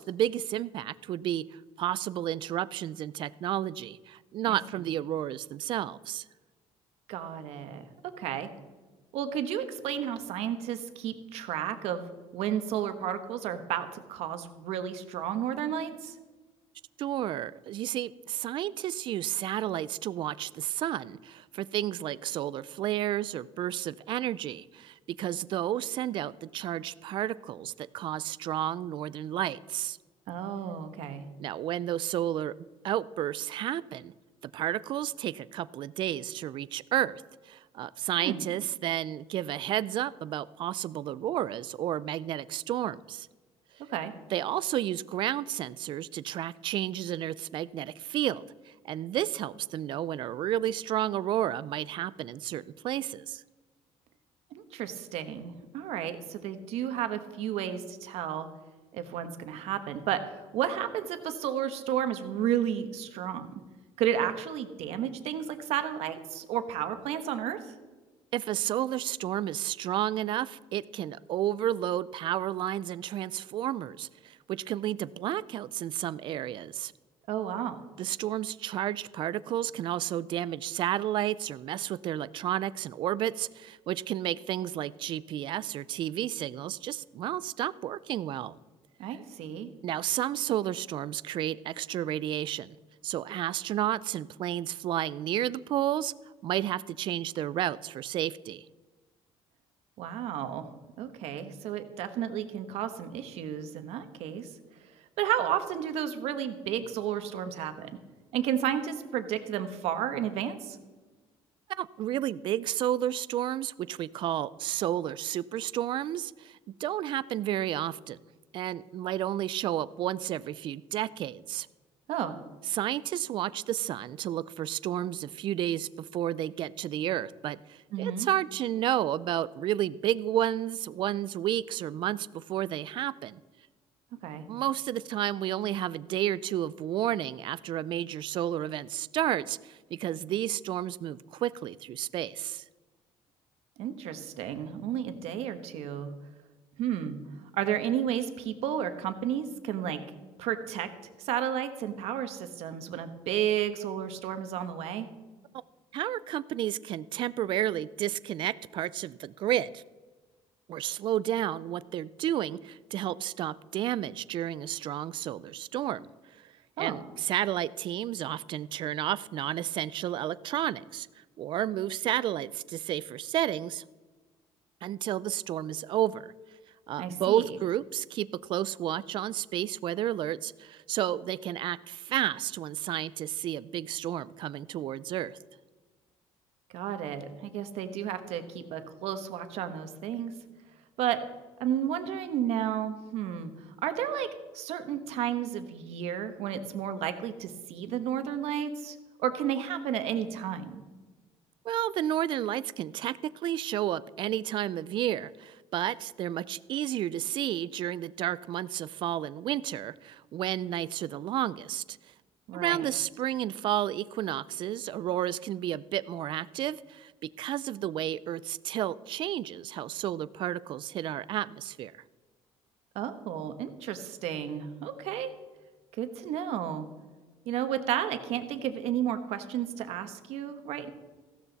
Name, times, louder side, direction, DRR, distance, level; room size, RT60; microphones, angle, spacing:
voice 1, 0.0-6.2 17.0-30.0 31.4-32.5 32.8-34.1 34.4-43.3 44.3-53.4 68.3-76.9 78.0-88.6 89.0-89.2 89.8-92.8 93.0-96.1 96.4-98.6 111.8-118.2 118.5-121.7 122.7-133.4 134.5-142.6 155.9-159.8 160.7-166.1 166.4-173.8 174.8-176.3 176.9-185.4 201.6-212.0 212.5-217.1 217.4-221.9, right 12 dB, 50° right, 18 dB, 0.4 m, -31 dB
voice 2, 7.1-8.5 9.1-16.2 30.3-31.3 38.2-38.4 43.9-44.1 54.5-58.5 58.9-63.6 64.0-67.7 77.3-77.8 89.0-89.7 100.0-100.7 101.0-104.5 105.2-107.9 108.3-110.8 122.1-122.3 127.9-128.3 134.1-134.4 143.8-146.1 146.8-147.2 147.5-150.0 150.4-150.9 151.2-155.1 166.8-167.0 177.0-177.5 186.7-190.3 191.0-191.2 191.6-194.3 194.5-200.8 212.5-212.9 222.9-225.3 225.9-226.9 227.5-230.9, right 10 dB, 80° right, 9 dB, 1.2 m, -32 dB
15.5 x 12.5 x 4.1 m, 1.3 s
cardioid pair, 150°, 10 cm